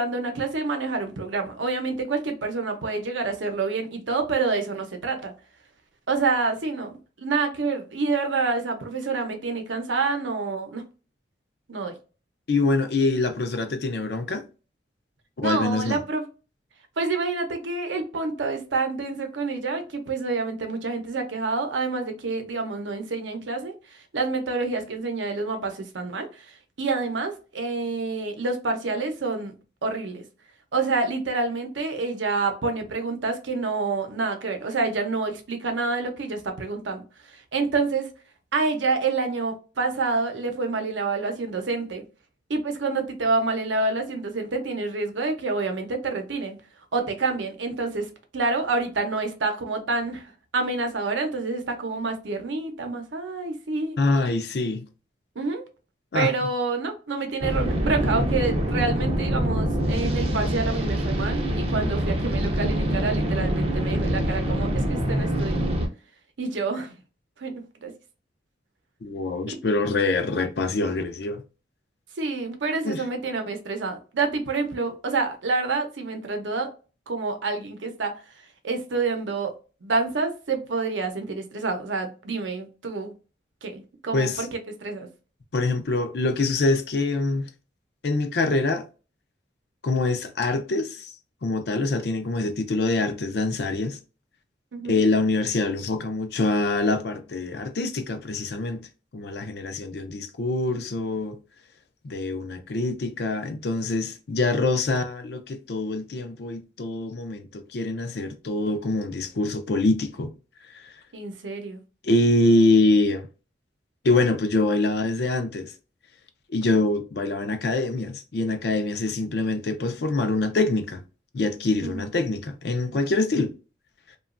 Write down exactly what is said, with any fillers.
dando una clase de manejar un programa. Obviamente cualquier persona puede llegar a hacerlo bien y todo, pero de eso no se trata. O sea, sí, no, nada que ver. Y de verdad, esa profesora me tiene cansada, no, no, no doy. Y bueno, ¿y la profesora te tiene bronca? O al No, menos la no. prof... Pues imagínate que el punto es tan denso con ella que pues obviamente mucha gente se ha quejado, además de que, digamos, no enseña en clase, las metodologías que enseña de los mapas están mal y además eh, los parciales son horribles. O sea, literalmente ella pone preguntas que no, nada que ver, o sea, ella no explica nada de lo que ella está preguntando. Entonces, a ella el año pasado le fue mal en la evaluación docente. Y pues cuando a ti te va mal en la evaluación docente, tienes riesgo de que obviamente te retiren o te cambien. Entonces, claro, ahorita no está como tan amenazadora, entonces está como más tiernita, más, ay, sí. Ay, sí. Ujú. Ah, Pero no, no me tiene ro- bronca, aunque realmente, digamos, en el parcial a mí me fue mal y cuando fui a que me lo calificara, literalmente me dijo en la cara como, es que usted no estudia. Y yo, bueno, gracias. wow, pero re, re pasivo-agresivo. Sí, pero eso, eso me tiene a mí estresada. De a ti, por ejemplo, o sea, la verdad, si me entra en duda, como alguien que está estudiando danzas, se podría sentir estresado. O sea, dime tú, ¿qué? ¿Cómo, por Pues, qué te estresas? por ejemplo, lo que sucede es que mm, en mi carrera, como es artes, como tal, o sea, tiene como ese título de artes danzarias, eh, Ujú. la universidad lo enfoca mucho a la parte artística, precisamente, como a la generación de un discurso, de una crítica. Entonces, ya roza lo que todo el tiempo y todo momento quieren hacer, todo como un discurso político. ¿En serio? Y, y bueno, pues yo bailaba desde antes. Y yo bailaba en academias, y en academias es simplemente pues formar una técnica y adquirir una Ujú. técnica en cualquier estilo.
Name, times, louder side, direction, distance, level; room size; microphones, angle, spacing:
voice 1, 0.0-5.3 6.1-10.8 11.7-11.9 15.4-16.3 17.0-23.7 24.1-26.3 26.8-29.5 29.8-30.2 30.7-37.0 37.5-38.1 38.5-42.0 42.5-46.6 46.9-48.1 48.3-50.2 50.5-54.0 55.4-55.6 56.1-65.6 66.4-66.9 67.4-67.9 72.2-76.7 77.1-78.1 78.6-79.5 79.8-83.1 83.6-85.1 94.7-95.0 111.1-111.8 121.8-122.0, right 3 dB, 85° right, 0.7 m, -27 dB
voice 2, 12.5-14.5 15.4-16.0 54.0-54.9 56.1-56.3 69.0-71.4 72.8-73.0 84.1-84.5 85.5-87.5 88.0-88.9 89.8-91.1 91.4-94.0 94.8-98.9 99.1-101.4 102.0-110.3 110.7-110.9 112.0-113.3 114.0-115.7 116.5-121.0 121.3-123.5, left 2 dB, 60° left, 0.4 m, -24 dB
sound 1, 57.4-65.9, equal, 30° right, 0.5 m, -25 dB
2.9 x 2.3 x 2.4 m
head